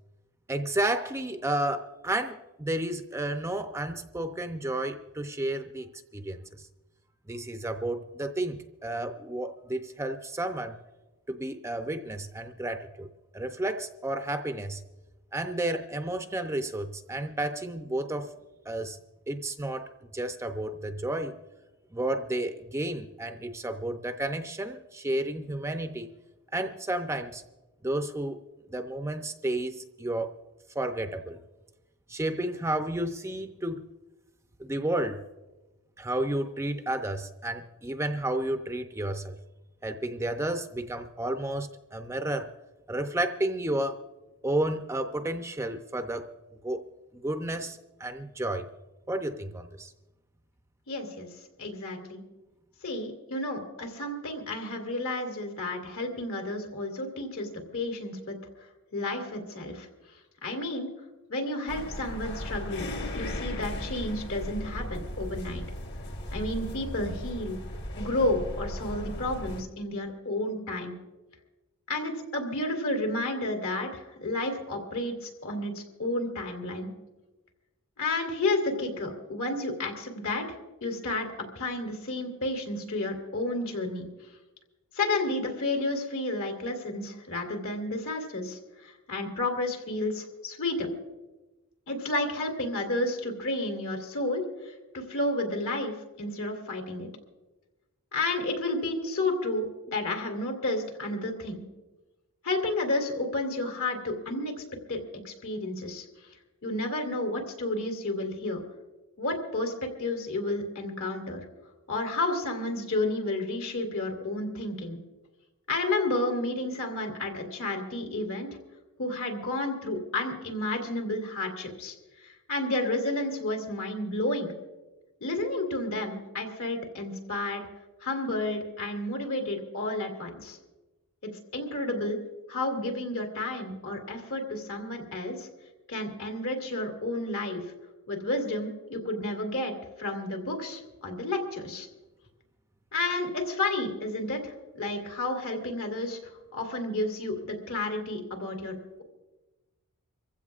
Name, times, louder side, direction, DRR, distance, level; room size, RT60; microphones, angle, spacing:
voice 1, 0.5-6.7 7.3-10.8 11.3-13.1 13.3-14.8 15.3-18.3 18.7-19.0 19.3-21.3 21.9-26.1 26.5-27.4 27.8-28.4 28.7-30.3 30.7-31.4 32.1-33.8 34.6-35.2 36.0-39.4 39.8-42.5 42.9-44.0 44.4-46.3 46.6-46.8 47.2-48.7 49.1-49.9, right 1 dB, 10° right, 7 dB, 0.5 m, -32 dB
voice 2, 50.9-51.3 51.6-52.2 52.8-58.4 58.9-59.9 60.4-60.9 61.3-62.9 63.1-65.6 66.3-67.6 68.0-71.0 71.9-76.9 78.0-80.4 80.8-81.3 81.5-84.0 84.9-90.9 91.9-97.1 98.1-101.6 102.4-104.6 104.9-105.0 105.2-106.0 106.6-108.6 109.2-111.4 111.9-115.0 115.7-118.5 119.0-124.5 125.2-127.6 128.0-130.6 131.2-132.2 132.5-135.5 135.9-137.6 138.1-139.7 140.0-141.9 142.9-146.2 146.5-148.7, left 2 dB, 70° left, 2 dB, 2.7 m, -31 dB
sound 1, 61.7-69.6, left 1 dB, 50° left, 1.4 m, -36 dB
26.0 x 15.5 x 2.4 m, 1.1 s
head